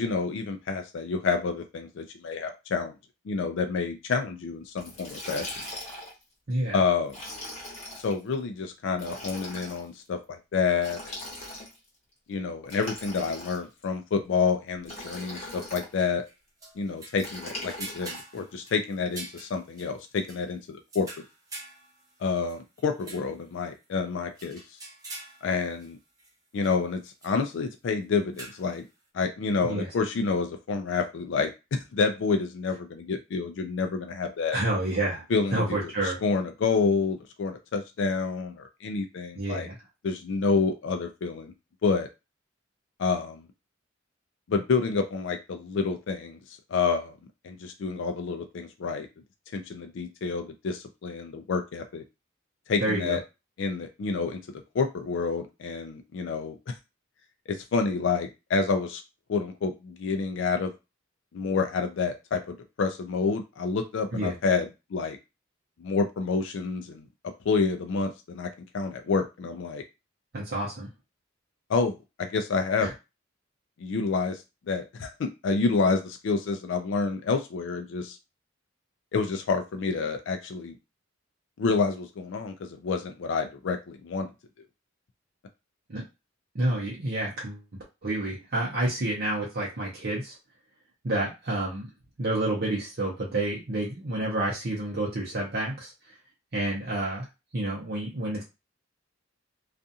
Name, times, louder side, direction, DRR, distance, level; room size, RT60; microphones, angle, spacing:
voice 1, 0.0-2.9 3.3-5.5 6.7-7.2 8.0-11.1 12.3-16.2 16.8-21.1 22.2-24.6 25.4-26.0 26.5-28.8 29.1-34.6 35.3-39.7 40.0-41.5 41.8-42.1 43.0-43.5 44.5-47.2 47.4-49.1 49.5-52.0 52.7-53.2 53.6-56.6 57.5-59.0 59.3-60.7 61.3-65.2 65.8-67.1 67.5-69.8 71.7-72.9 73.8-78.2 79.1-80.7 81.6-84.3, left 4 dB, 65° left, 6 dB, 0.4 m, -28 dB
Liquid, 4.8-6.2 7.1-8.1 8.9-9.8 10.8-11.9 12.6-13.8 14.8-15.9 17.2-18.2, left 1 dB, 30° left, 1.1 m, -40 dB
voice 2, 6.5-6.8 29.6-29.9 34.5-35.2 35.5-36.2 39.4-39.7 52.8-53.2 64.1-64.4 70.3-70.9 72.8-72.9 85.9-86.0 86.5-87.6 88.0-90.4 91.0-91.9 92.2-95.9 96.5-97.2 97.5-98.4, right 1 dB, 55° right, -4 dB, 0.7 m, -29 dB
sound 1, 16.0-17.3 17.7-20.4 20.9-23.3 23.8-23.9 24.4-25.9 26.2-26.3 26.6-26.7 27.0-27.3 28.3-28.8, right 2 dB, 15° right, 0.8 m, -45 dB
2.4 x 2.3 x 2.7 m, 0.26 s
head